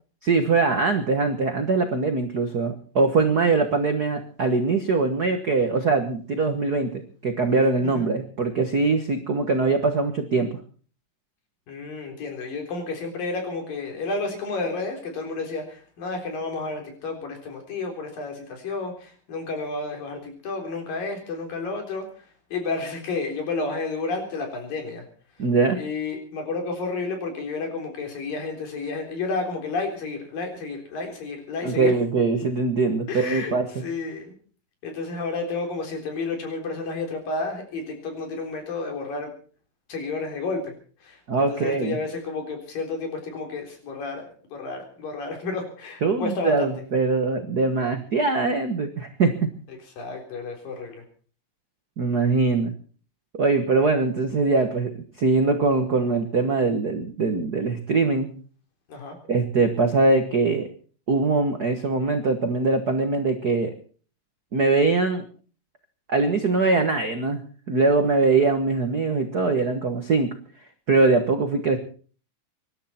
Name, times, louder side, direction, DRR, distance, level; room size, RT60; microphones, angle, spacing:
voice 1, 0.2-10.6 25.4-25.8 31.6-33.7 41.3-42.0 46.0-49.5 52.0-52.7 53.4-54.9 55.2-58.3 59.3-60.7 61.1-63.7 64.5-65.2 66.1-67.4 67.7-70.3 70.9-71.8, right 3 dB, 65° right, 6 dB, 0.9 m, -22 dB
voice 2, 11.7-22.1 22.5-25.0 25.8-31.9 33.1-33.5 33.8-34.4 34.8-39.3 39.9-40.7 41.0-44.3 44.5-46.7 49.7-51.0 58.9-59.2, left 3 dB, 85° left, 3 dB, 5.5 m, -31 dB
25.0 x 12.0 x 4.4 m, 0.42 s
omnidirectional pair, 3.9 m